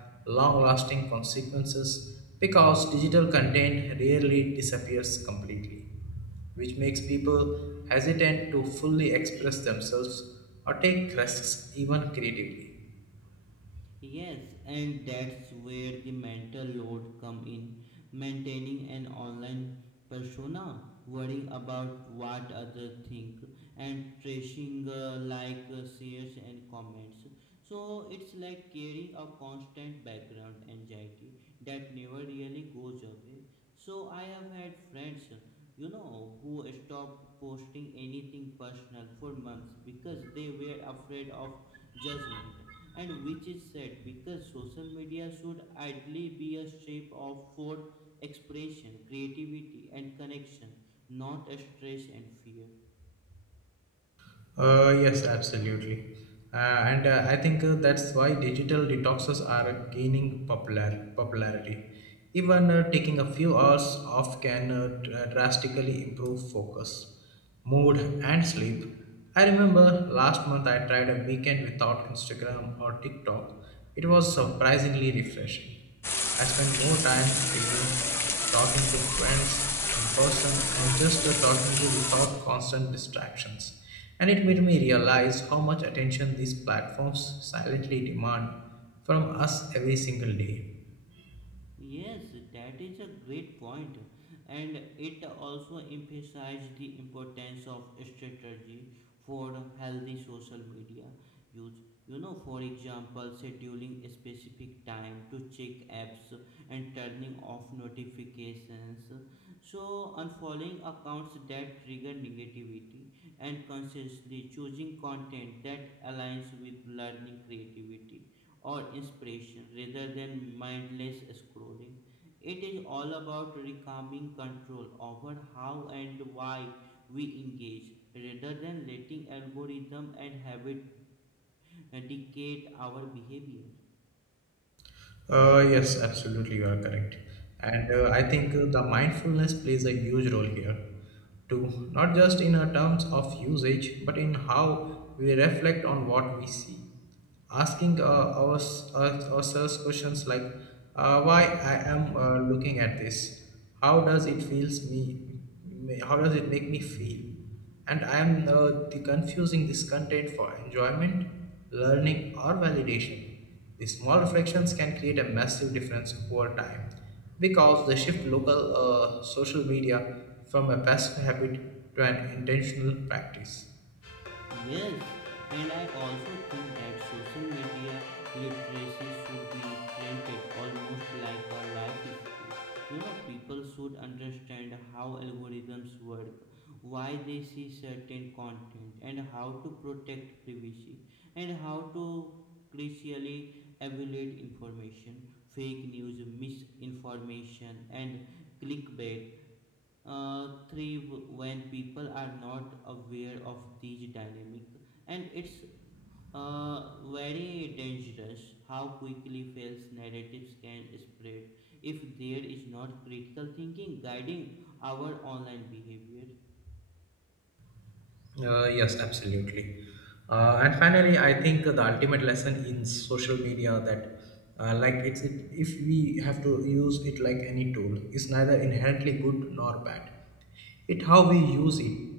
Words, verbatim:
long lasting consequences because digital content rarely disappears completely, which makes people hesitant to fully express themselves or take risks even creatively. Yes, and that's where the mental load come in. Maintaining an online persona, worrying about what others think, and tracing uh, like uh, shares and comments. So it's like carrying a constant background anxiety that never really goes away. So I have had friends, uh, you know, who stopped posting anything personal for months because they were afraid of judgment, and which is sad because social media should ideally be a shape of for expression, creativity, and connection, not a stress and fear. Uh, yes, absolutely. Uh, and uh, I think uh, that's why digital detoxes are gaining popular popularity. Even uh, taking a few hours off can uh, dr- drastically improve focus, mood, and sleep. I remember last month I tried a weekend without Instagram or TikTok. It was surprisingly refreshing. I spent more time reading, talking to friends in person, and just uh, talking to without constant distractions. And it made me realize how much attention these platforms silently demand from us every single day. Yes, that is a great point, and it also emphasizes the importance of strategy for healthy social media use. You know, for example, scheduling a specific time to check apps and turning off notifications. So, unfollowing accounts that trigger negativity and consciously choosing content that aligns with learning, creativity, or inspiration rather than mindless scrolling. It is all about reclaiming control over how and why we engage rather than letting algorithm and habit uh, dictate our behavior. Uh, yes, absolutely, you are correct. And uh, I think uh, the mindfulness plays a huge role here, too, not just in uh, terms of usage, but in how we reflect on what we see. Asking uh, our, our, ourselves questions like, uh, why I am uh, looking at this? How does it feels me? How does it make me feel? And I am uh, the confusing this content for enjoyment, learning, or validation. These small reflections can create a massive difference over time because they shift local uh, social media from a passive habit to an intentional practice. Yes, and I also think that social media literacy should be treated almost like a life skill. You know, people should understand how algorithms work, why they see certain content, and how to protect privacy, and how to crucially evaluate information, fake news, misinformation, and clickbait uh, thrive when people are not aware of these dynamic, and it's uh, very dangerous how quickly false narratives can spread if there is not critical thinking guiding our online behavior. Uh, yes, absolutely. Uh, and finally, I think the ultimate lesson in social media that, uh, like, it's it, if we have to use it like any tool, is neither inherently good nor bad. It how we use it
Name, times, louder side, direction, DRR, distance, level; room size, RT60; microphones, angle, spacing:
voice 1, 0.3-2.0 2.4-5.8 6.6-7.5 7.9-10.2 10.7-12.6 42.0-42.3 54.6-56.0 56.5-61.8 62.3-67.0 67.6-68.8 69.3-73.4 74.0-75.6 76.4-77.9 78.5-79.6 80.0-88.5 89.1-90.6 135.3-137.0 137.6-140.8 141.5-144.8 145.2-146.8 147.5-150.4 150.9-153.3 153.8-155.4 155.6-157.3 157.9-161.2 161.7-163.3 163.8-166.9 167.4-170.0 170.5-171.5 172.0-173.6 218.3-219.7 220.0-224.0 224.6-230.0 230.6-231.9, right 3 dB, 65° right, 9 dB, 0.9 m, -26 dB
voice 2, 14.0-19.7 20.1-20.8 21.1-33.4 33.8-37.1 37.4-41.5 41.9-47.8 48.2-50.7 51.1-52.7 91.8-101.7 102.1-118.2 118.4-122.0 122.2-131.0 131.6-133.7 174.5-190.2 190.5-192.3 192.7-199.5 200.0-204.6 205.1-205.6 206.1-216.3, right 2 dB, 25° right, 2 dB, 0.7 m, -42 dB
sound 1, 76.0-82.3, left 2 dB, 10° left, 0.5 m, -29 dB
sound 2, 174.0-183.2, left 1 dB, 70° left, 1.5 m, -40 dB
9.9 x 5.1 x 8.1 m, 1.2 s
head